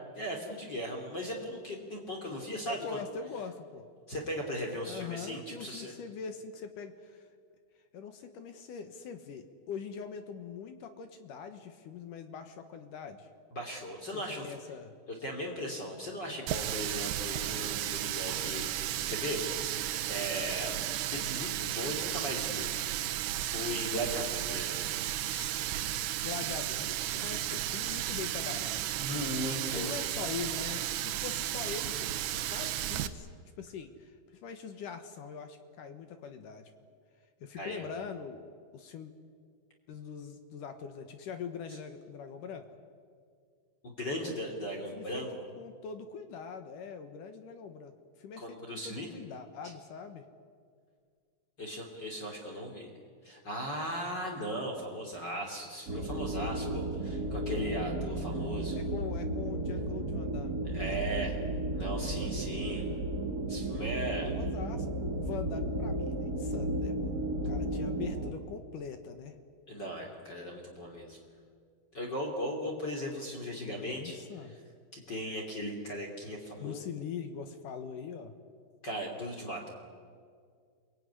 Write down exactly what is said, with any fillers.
É, filme de guerra, mas é porque tem pão que eu não via, sabe? Eu gosto, eu gosto, pô. Você pega pra rever os uhum, filmes assim? Tipo, você... você vê assim que você pega... Eu não sei também se você vê. Hoje em dia aumentou muito a quantidade de filmes, mas baixou a qualidade. Baixou. Você não acha... Essa... Eu tenho a mesma impressão. Você não acha que... Você vê? É... Tem muito bom e nunca mais o Gladiador. Gladiador. Muito bem trabalhado. Muito bem. Não é só ele, né? Se fosse só ele, mas, tipo assim, principalmente os de ação, eu acho que caiu muita qualidade. Eu fico Aí, lembrando é. os filmes dos, dos atores antigos. Você já viu o Grande Dragão Branco? O Grande Dragão Branco? Com todo cuidado, é, o Grande Dragão Branco. O filme é feito com todo cuidado, sabe? Esse, esse eu acho que eu não vi. Ah, não, famosaço. Foi famosaço, com aquele ator famoso. É com, é com o Jean-Claude Van Damme. É, não, sim, sim. Esse filme é. Famosaço. O Van Damme, pra mim, é insano, né? O cara tinha abertura completa, né? Não, é, o cara era muito bom mesmo. É igual, igual, igual por exemplo, os filmes de antigamente, que tem aquele carequinha famoso. Bruce Lee, igual você falou aí, ó. Cara, tudo de matar.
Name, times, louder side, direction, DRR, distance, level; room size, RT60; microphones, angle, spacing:
voice 1, 0.1-3.0 4.1-5.9 13.5-14.5 15.1-18.7 19.1-19.4 20.1-20.7 21.1-22.7 23.0-24.8 25.3-25.5 29.0-29.9 37.5-37.9 43.8-45.3 48.4-49.1 51.6-52.9 53.2-58.8 60.6-61.4 61.7-62.9 63.5-64.3 69.7-71.2 71.9-74.1 74.9-76.8 78.8-79.7, equal, 30° left, 0 dB, 3.0 m, -37 dB
voice 2, 2.7-3.9 4.8-7.3 7.9-13.3 14.1-14.9 26.2-28.8 29.7-33.3 33.6-36.7 37.4-38.5 38.7-39.1 39.9-42.7 44.9-45.3 45.6-47.9 48.2-50.2 58.5-60.6 64.2-67.2 67.5-69.4 73.6-74.5 76.6-78.3, left 6 dB, 65° left, 8 dB, 2.4 m, -42 dB
Water tap faucet, 16.5-33.1, right 12 dB, 85° right, 3.0 m, -34 dB
sound 1, 55.9-68.3, right 1 dB, 55° right, 1.0 m, -34 dB
27.0 x 22.5 x 9.8 m, 2.1 s
omnidirectional pair, 4.9 m